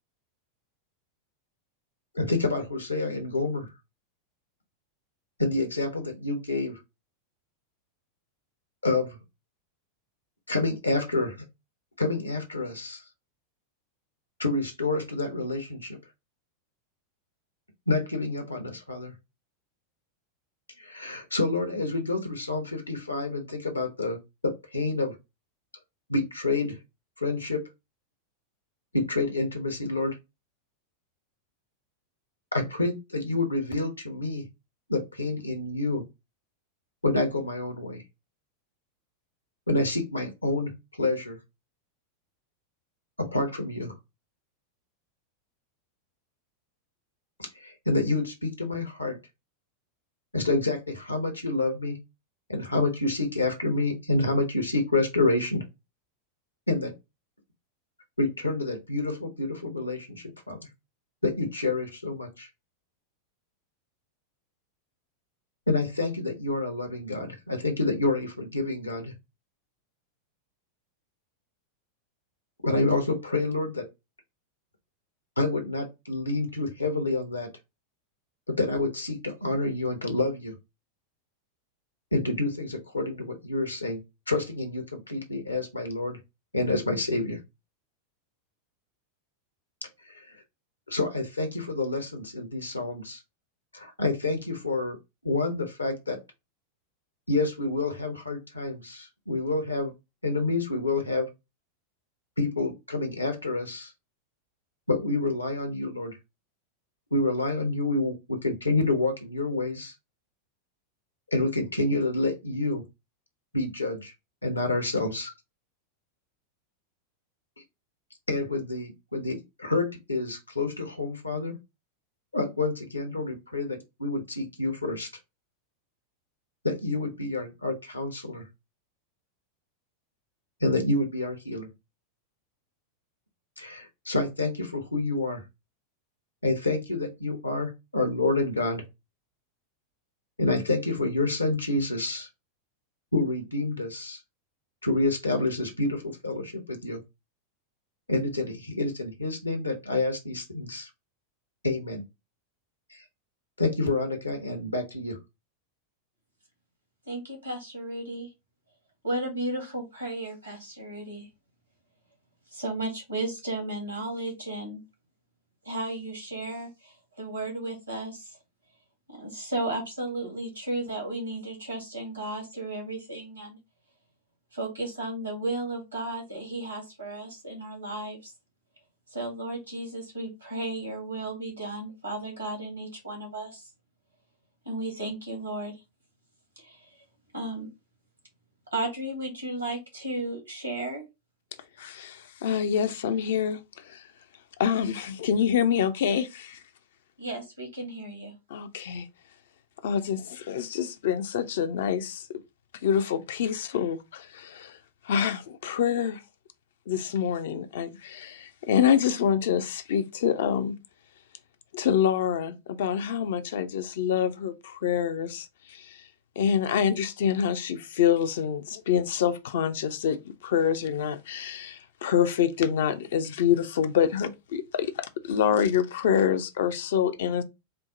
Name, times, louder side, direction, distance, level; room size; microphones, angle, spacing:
voice 1, 2.1-3.7 5.4-6.8 8.8-9.2 10.5-11.4 12.0-13.0 14.4-16.0 17.9-19.1 20.8-25.1 26.1-26.8 27.2-27.6 28.9-30.2 32.5-34.5 34.9-36.0 37.0-38.0 39.7-40.7 41.0-41.4 43.2-43.9 47.4-49.2 50.3-52.0 52.5-55.6 56.7-56.9 58.2-60.6 61.2-62.5 65.7-69.1 72.6-73.9 75.4-77.5 78.5-80.6 82.1-84.0 84.3-86.2 86.5-87.4 90.1-90.3 90.9-93.2 93.7-95.0 95.2-96.2 97.3-99.9 100.2-101.3 102.4-103.9 104.9-106.2 107.1-109.9 111.3-112.8 113.5-114.1 114.4-115.3 118.3-121.6 122.3-125.1 126.6-128.4 130.6-131.7 133.6-135.4 136.4-138.8 140.4-142.3 143.1-144.2 144.8-147.0 148.1-150.9 151.6-152.0 152.9-153.0 153.6-155.2, left 2 dB, 80° left, 0.9 m, -28 dB
voice 2, 157.1-158.3 159.0-161.3 162.5-164.8 165.7-168.4 169.1-173.6 174.5-178.3 179.1-183.7 184.7-185.8 186.6-187.0 187.3-187.7 188.7-191.0 197.2-198.3, right 2 dB, 80° right, 1.8 m, -34 dB
voice 3, 191.8-193.6 193.9-194.0 194.6-196.6 198.5-199.1 199.8-202.2 202.8-204.8 205.1-206.2 206.9-210.8 211.7-216.0 216.4-220.2 220.4-227.4, left 8 dB, 60° left, 0.4 m, -26 dB
4.4 x 2.0 x 3.7 m
figure-of-eight pair, 90°, 0 cm